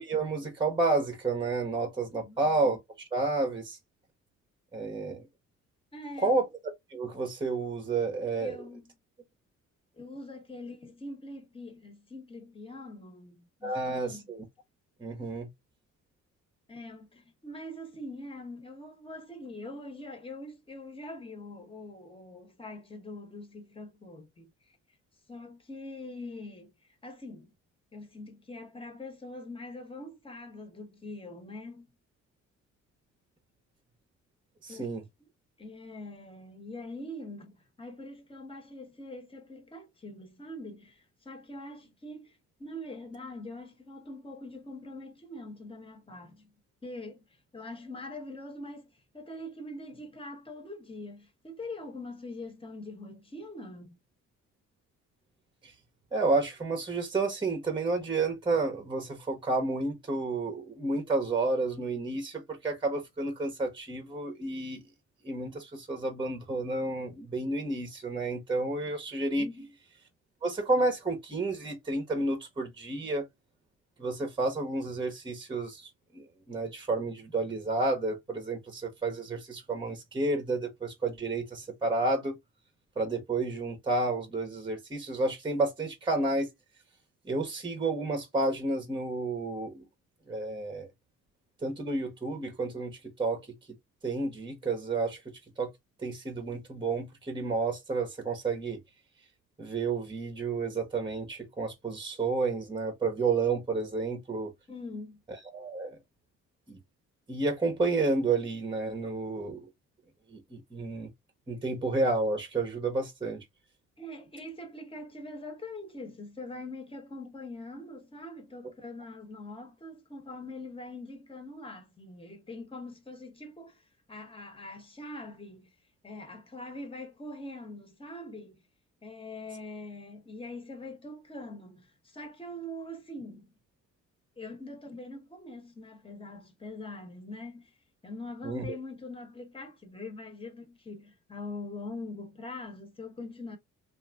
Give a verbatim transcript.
Teoria musical básica, né, notas na pauta, chaves. Eh, qual É. aplicativo que você usa? Eh Eu eu uso aquele Simple Pi Simple Piano, acho que é Ah, assim. sim. Uhum. É, mas assim, é, eu vou vou seguir. Eu já eu eu já vi o o o site do do Cifra Club. Só que, assim, eu sinto que é para pessoas mais avançadas do que eu, né? Por Sim. é, e aí aí por isso que eu baixei esse esse aplicativo, sabe? Só que eu acho que, na verdade, eu acho que falta um pouco de comprometimento da minha parte. Porque eu acho maravilhoso, mas eu teria que me dedicar todo dia. Você teria alguma sugestão de rotina? É, eu acho que uma sugestão, assim, também não adianta você focar muito muitas horas no início, porque acaba ficando cansativo e e muitas pessoas abandonam bem no início, né. Então eu sugeri que Uhum. você comece com quinze, trinta minutos por dia, que você faça alguns exercícios, né, de forma individualizada. Por exemplo, você faz exercício com a mão esquerda, depois com a direita separado, para depois juntar os dois exercícios. Eu acho que tem bastante canais. Eu sigo algumas páginas no eh, tanto no YouTube quanto no TikTok que tem dicas. Eu acho que o TikTok tem sido muito bom, porque ele mostra você consegue ver o vídeo exatamente com as posições, né, para violão, por exemplo, Hum. eh, e ir acompanhando ali, né, no em em em tempo real, acho que ajuda bastante. É, esse aplicativo é exatamente isso. Você vai meio que acompanhando, sabe? Tocando as notas conforme ele vai indicando lá, assim. Ele tem como se fosse tipo a, a, a chave, é, a clave vai correndo, sabe? É, e aí você vai tocando. Só que eu, assim, eu ainda tô bem no começo, né? Apesar dos pesares, né? Eu não Uhum. avancei muito no aplicativo. Eu imagino que ao longo prazo, se eu continuar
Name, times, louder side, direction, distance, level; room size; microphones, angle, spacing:
voice 1, 0.0-2.8 3.1-3.8 4.7-5.3 6.2-6.5 6.9-8.6 13.6-14.4 15.0-15.5 34.6-35.0 55.6-55.7 56.1-64.8 65.2-69.5 70.4-73.2 74.0-82.4 83.0-86.5 87.2-89.8 90.3-90.9 91.6-93.4 94.0-95.7 96.0-98.8 99.6-104.5 105.5-106.0 106.7-106.8 107.3-109.7 110.3-111.1 111.5-113.4 138.4-138.8, right 3 dB, 15° right, 1.0 m, -30 dB
voice 2, 5.9-6.4 8.4-9.0 10.0-14.3 16.7-24.5 25.3-26.7 27.0-27.5 27.9-31.9 34.7-34.9 35.6-46.5 46.8-47.2 47.5-48.9 49.1-54.0 69.4-69.7 104.7-105.2 114.0-125.7 126.0-128.6 129.0-133.5 134.4-137.7 138.0-143.6, left 2 dB, 20° left, 1.2 m, -43 dB
3.0 x 2.6 x 2.3 m
cardioid pair, 90°, 30 cm